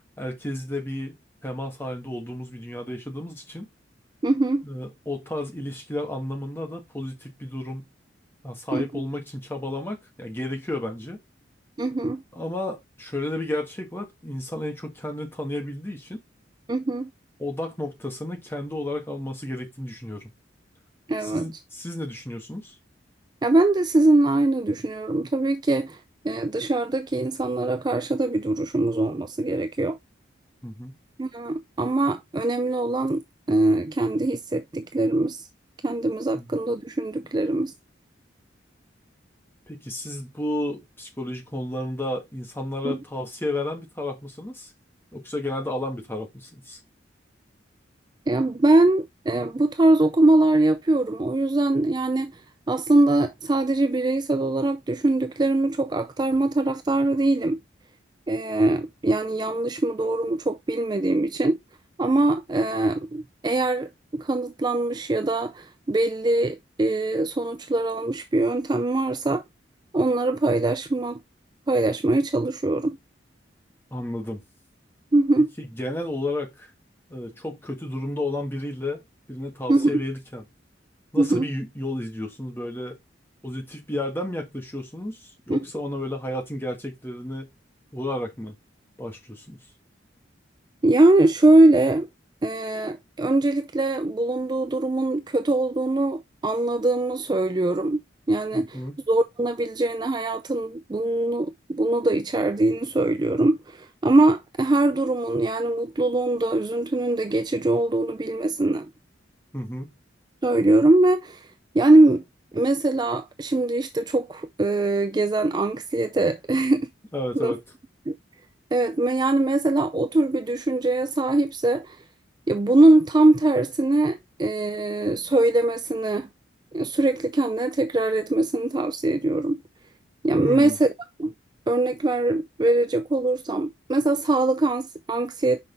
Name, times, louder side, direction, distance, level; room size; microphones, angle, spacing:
voice 1, 0.2-1.1 1.4-3.7 4.6-7.9 8.4-11.2 12.3-16.2 17.4-20.2 21.2-22.7 30.6-31.0 36.3-36.5 39.7-44.7 45.1-46.8 73.9-74.4 75.4-76.7 77.1-79.0 79.3-80.4 81.1-83.0 83.4-87.5 87.9-88.5 89.0-89.6 98.5-99.0 109.5-109.9 117.1-117.6 130.4-130.8, left 1 dB, 10° left, 1.7 m, -32 dB
voice 2, 4.2-4.6 8.7-9.0 11.8-12.2 16.7-17.1 21.1-21.5 23.4-30.0 31.2-35.5 35.8-37.7 42.8-43.0 48.3-52.4 52.7-57.6 58.3-61.6 62.0-69.4 69.9-71.2 71.7-73.0 75.1-75.5 79.7-80.0 81.2-81.5 85.5-85.6 90.8-92.1 92.4-98.8 99.1-108.9 110.4-111.5 111.7-112.2 112.5-116.9 117.3-117.5 118.1-118.2 118.7-122.0 122.5-126.3 126.7-129.6 130.2-130.9 131.2-131.3 131.7-135.6, right 2 dB, 25° right, 0.4 m, -22 dB
5.8 x 5.2 x 3.9 m
head